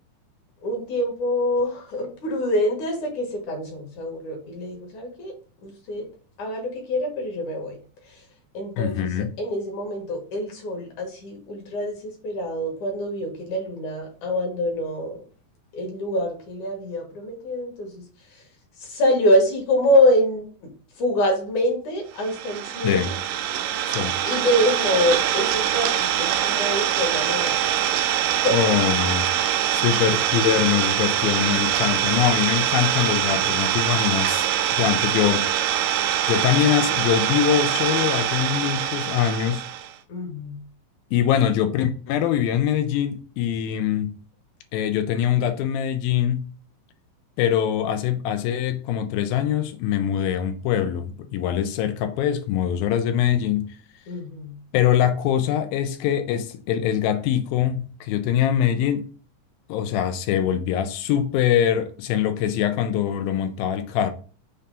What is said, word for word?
un tiempo prudente hasta que se cansó, se aburrió. Y le digo, ¿sabe qué? Usted haga lo que quiera, pero yo me voy. Entonces, Ujú. en ese momento, el sol, así ultra desesperado, cuando vio que la luna abandonó el lugar que le había prometido, entonces salió así como en fugazmente hasta el cielo Sí, sí. y le dejó esos ratitos como de sol a mi lado. Oh, súper tierno, súper tierno, me encanta. No, a mí me encantan los gatos, no te imaginas cuánto. Yo, yo también, as- yo vivo solo hace muchos años Mm. y bueno, yo primero vivía en Medellín y mm, eh, yo tenía un gato en Medellín, pero hace, hace como tres años me mudé a un pueblo, igual es cerca pues, como dos horas de Medellín. Ujú. Pero la cosa es que es, el, el gatico que yo tenía en Medellín, o sea, se volvía súper, se enloquecía cuando lo montaba el carro.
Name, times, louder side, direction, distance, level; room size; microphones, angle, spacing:
voice 1, 0.6-5.3 5.6-6.1 6.4-7.8 8.0-8.2 8.5-15.2 15.7-18.4 18.8-20.7 21.0-23.1 24.2-27.8 28.4-28.6 40.1-40.6 54.1-54.6, left 1 dB, 65° left, 2.7 m, -25 dB
voice 2, 8.8-9.3 22.8-23.1 23.9-24.2 28.5-29.3 29.7-34.4 34.8-35.5 36.3-39.6 41.1-44.1 44.7-46.5 47.4-53.7 54.7-59.1 59.7-64.1, left 10 dB, 90° left, 2.6 m, -23 dB
Idling, 22.2-39.9, right 10 dB, 80° right, 2.1 m, -23 dB
6.3 x 2.8 x 5.2 m
omnidirectional pair, 4.1 m